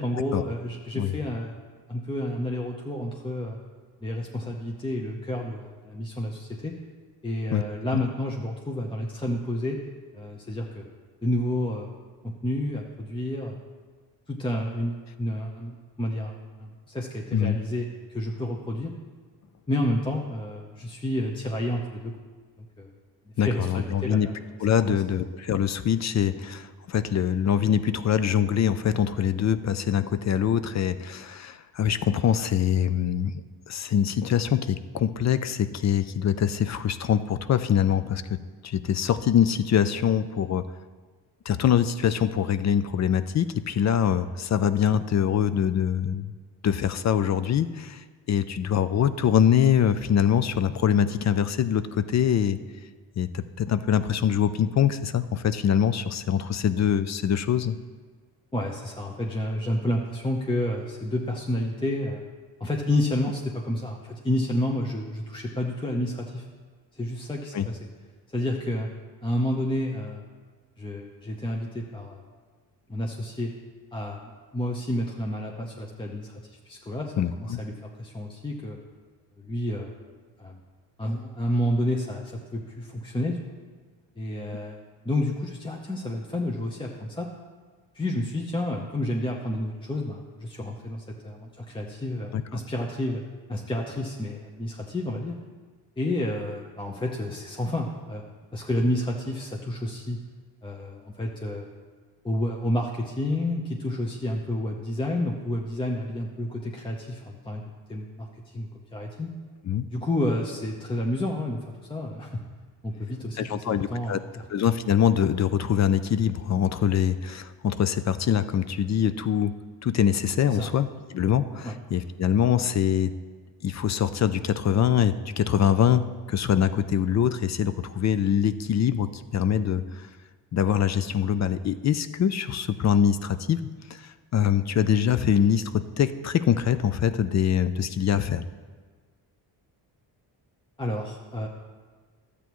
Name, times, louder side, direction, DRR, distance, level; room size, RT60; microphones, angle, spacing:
voice 1, 0.0-1.6 1.9-3.6 4.0-6.7 7.2-9.8 10.1-10.8 11.2-11.9 12.2-13.6 14.3-18.9 19.7-22.1 22.8-22.9 23.4-24.4 24.8-25.0 58.5-62.2 62.6-66.4 66.9-67.8 68.3-68.9 69.2-70.2 70.8-72.2 72.9-73.5 73.9-78.8 79.4-79.9 80.4-80.6 81.0-83.4 84.2-87.3 87.9-93.2 93.5-95.3 96.0-98.2 98.5-100.2 100.6-101.7 102.2-107.6 107.9-109.3 109.9-112.4 112.8-114.5 120.5-120.7 121.6-121.8 140.8-141.5, left 1 dB, 10° left, 0 dB, 0.8 m, -30 dB
voice 2, 23.4-24.3 24.6-38.2 38.6-40.6 41.5-46.3 46.6-52.6 53.2-57.8 67.5-67.7 77.2-77.6 92.3-92.4 109.7-109.8 113.4-114.2 114.5-119.5 119.8-123.1 123.6-130.1 130.5-138.4, left 9 dB, 40° left, 13 dB, 0.4 m, -24 dB
12.5 x 8.3 x 3.0 m, 1.5 s
cardioid pair, 75°, 46 cm